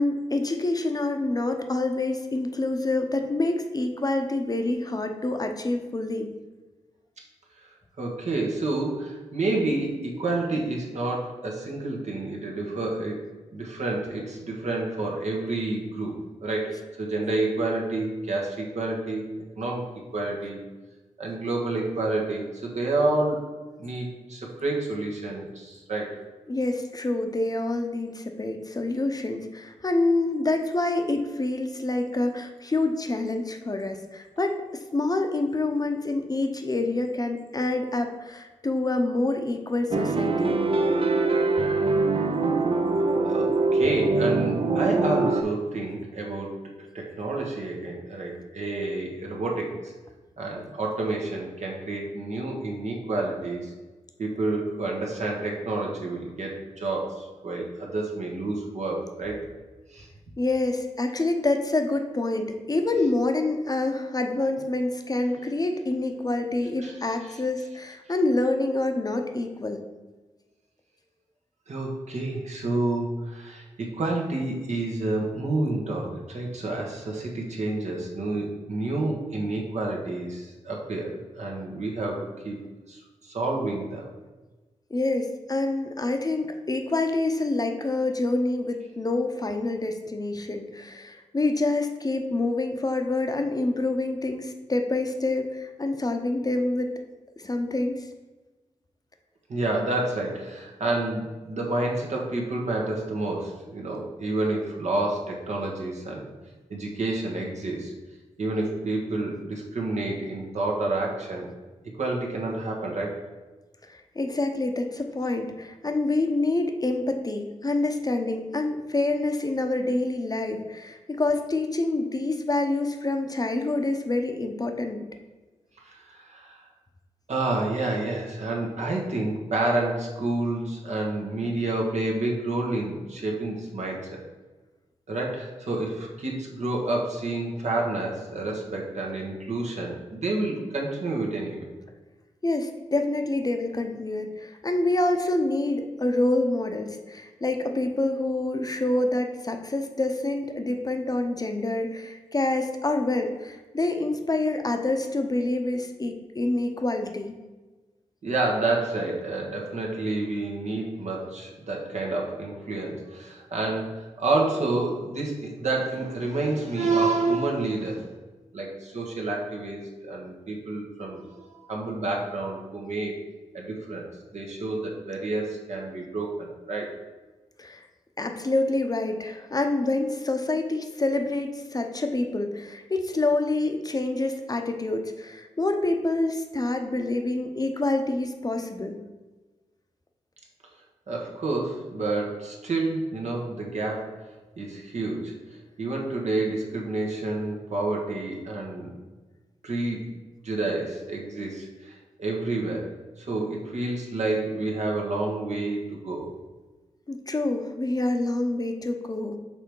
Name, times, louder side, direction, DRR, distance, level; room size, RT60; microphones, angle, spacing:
voice 1, 0.0-6.3 26.5-40.6 60.4-69.8 84.9-96.9 97.4-98.1 113.9-125.0 142.4-157.4 177.6-177.8 178.2-189.0 207.1-209.4, left 2 dB, 30° left, 5 dB, 0.7 m, -27 dB
voice 2, 8.0-19.2 19.6-19.9 20.1-20.6 21.2-23.5 23.8-26.2 43.2-49.9 50.4-53.7 54.2-59.4 59.9-60.1 66.8-66.9 67.2-67.4 71.7-82.6 82.9-84.1 99.5-106.3 106.7-108.0 108.4-111.5 112.0-113.3 125.8-126.6 127.3-134.2 135.1-141.7 158.2-168.1 168.5-173.2 173.5-174.1 174.3-176.9 191.1-194.2 194.6-199.0 199.6-200.1 200.4-206.3, right 2 dB, 70° right, -1 dB, 1.3 m, -29 dB
sound 1, 39.9-45.4, right 3 dB, 50° right, 0.5 m, -23 dB
5.9 x 3.5 x 4.6 m, 1.2 s
cardioid pair, 60°, 12 cm